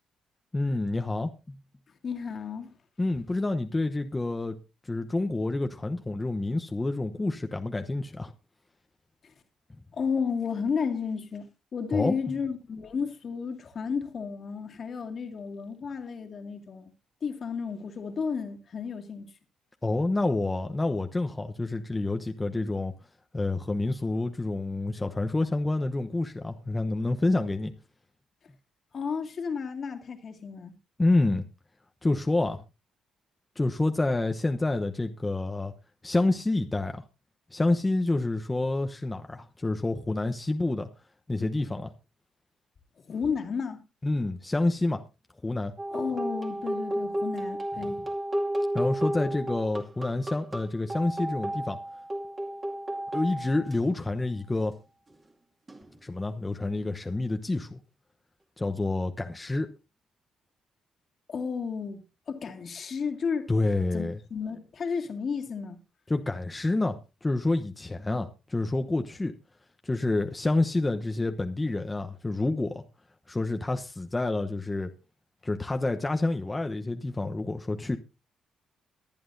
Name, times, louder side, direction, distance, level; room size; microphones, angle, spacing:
voice 1, 0.5-1.6 3.0-4.6 4.8-8.3 11.9-12.1 19.8-22.9 23.3-27.7 31.0-31.5 32.0-32.6 33.6-35.7 36.0-37.0 37.5-40.9 41.3-41.9 44.0-45.0 45.4-45.7 48.7-51.8 53.1-54.7 56.0-57.8 58.6-59.7 63.5-64.2 66.1-69.3 69.8-72.8 73.3-74.9 75.4-78.0, left 2 dB, 20° left, 0.9 m, -28 dB
voice 2, 2.0-2.8 9.2-9.3 9.9-11.5 11.7-16.9 17.2-19.3 28.9-30.8 43.0-43.8 45.9-48.0 61.3-63.5 63.9-65.8, left 6 dB, 50° left, 2.1 m, -32 dB
sound 1, 45.8-53.8 55.7-55.9, right 1 dB, 25° right, 2.2 m, -32 dB
22.5 x 8.6 x 2.7 m
cardioid pair, 90°, 0 cm